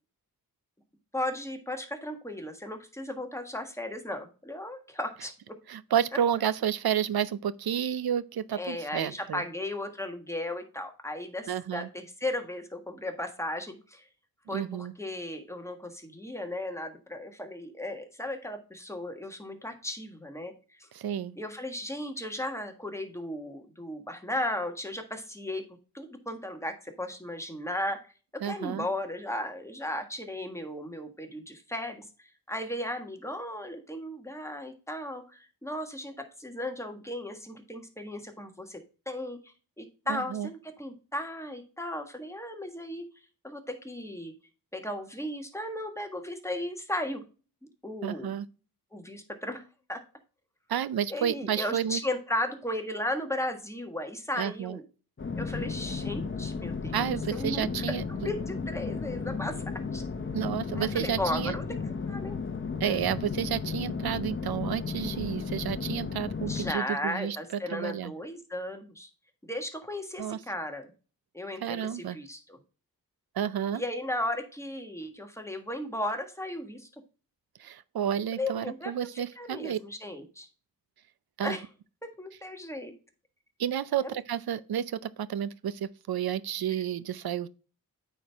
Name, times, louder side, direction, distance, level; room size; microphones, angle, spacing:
voice 1, 1.1-5.3 8.5-14.1 14.5-20.5 20.8-20.9 21.4-25.6 25.9-28.0 28.3-43.0 43.4-44.3 44.7-47.2 47.8-48.3 48.9-50.0 51.1-54.8 55.4-57.8 58.2-60.0 60.7-61.8 62.0-62.4 62.8-63.0 66.5-69.1 69.5-70.9 71.3-72.6 73.7-76.9 78.4-78.9 79.4-80.5 81.4-81.6 82.0-82.9 84.0-84.1, left 1 dB, 10° left, 1.5 m, -35 dB
voice 2, 5.7-9.4 11.5-11.9 14.5-14.9 20.9-21.3 28.4-28.9 40.1-40.5 48.0-48.5 50.7-52.0 54.4-54.8 56.9-58.3 60.3-61.6 62.8-67.4 67.7-68.1 70.2-70.4 71.6-72.2 73.4-73.8 77.6-79.8 81.4-81.6 83.6-87.5, right 9 dB, 80° right, 0.6 m, -31 dB
sound 1, 55.2-66.7, left 5 dB, 35° left, 1.0 m, -34 dB
8.8 x 4.6 x 3.4 m
wide cardioid pair, 75°, 36 cm